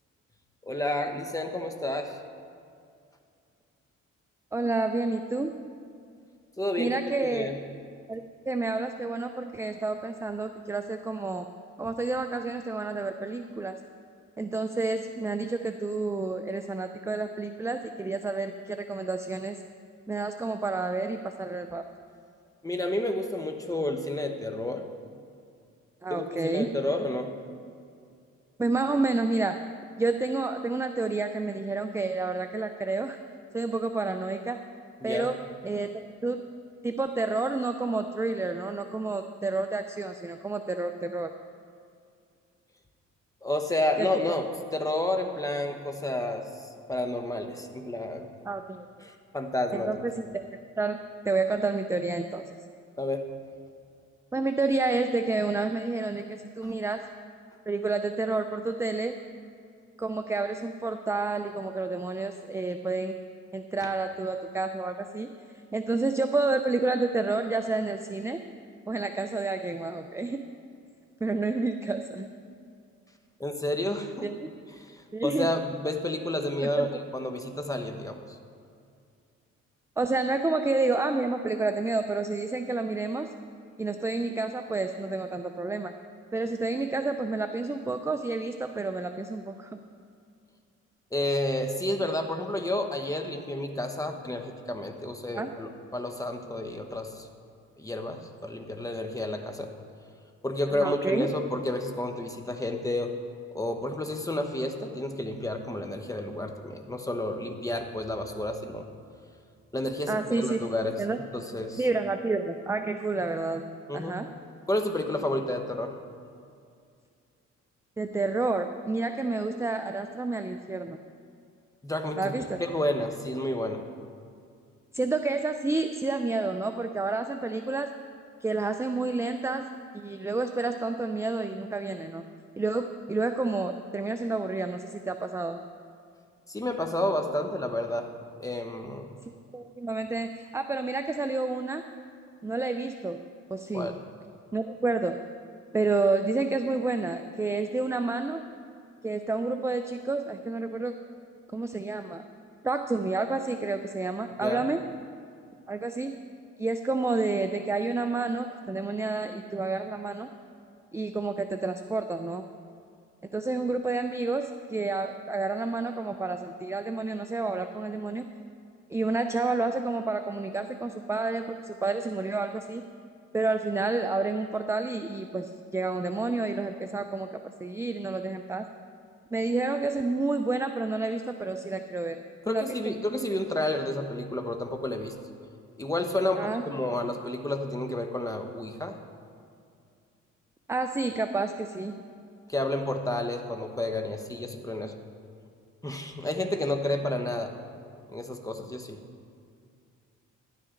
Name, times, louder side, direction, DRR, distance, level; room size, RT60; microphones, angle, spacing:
voice 1, 0.6-2.2 6.6-7.6 22.6-24.9 26.1-27.3 35.0-35.3 43.4-44.4 44.7-48.3 49.0-49.9 53.0-53.3 56.6-56.7 63.8-63.9 73.4-74.3 74.8-76.9 77.1-78.4 91.1-97.3 97.8-99.7 100.4-103.1 103.5-108.8 109.7-111.0 111.3-111.8 113.9-114.3 114.7-116.0 121.8-123.8 136.5-138.1 138.4-139.1 143.7-144.0 154.4-154.6 182.5-185.2 185.8-189.0 192.5-195.0 195.8-197.5 198.1-199.0, left 1 dB, 10° left, 5 dB, 1.0 m, -30 dB
voice 2, 4.5-5.5 6.8-7.5 8.1-11.5 11.8-13.8 14.4-19.6 20.1-21.8 26.0-26.7 28.6-29.6 30.0-33.2 33.5-34.6 35.0-35.4 35.6-35.9 36.2-36.4 36.8-41.3 44.0-44.1 48.5-48.9 49.7-50.4 50.8-51.0 51.2-52.4 54.3-57.0 57.7-59.2 60.0-63.2 63.5-65.3 65.7-68.4 68.9-70.4 71.2-72.3 74.2-74.5 75.1-75.5 76.8-76.9 80.0-83.3 83.8-85.9 86.3-89.7 95.4-95.5 100.7-101.3 110.1-111.2 111.8-113.6 113.9-114.3 118.0-121.0 122.2-122.6 124.9-127.9 128.4-129.7 129.9-132.2 132.6-135.6 139.5-141.8 142.4-143.2 143.5-143.9 144.5-145.2 145.7-148.4 149.0-150.9 151.5-152.2 152.6-154.8 155.7-156.1 156.6-160.3 160.9-162.5 163.3-168.3 168.9-172.8 173.3-178.7 179.3-182.9 186.4-186.6 190.7-192.0, right 3 dB, 10° right, 7 dB, 0.4 m, -29 dB
13.0 x 11.0 x 3.8 m, 2.4 s
cardioid pair, 90°, 30 cm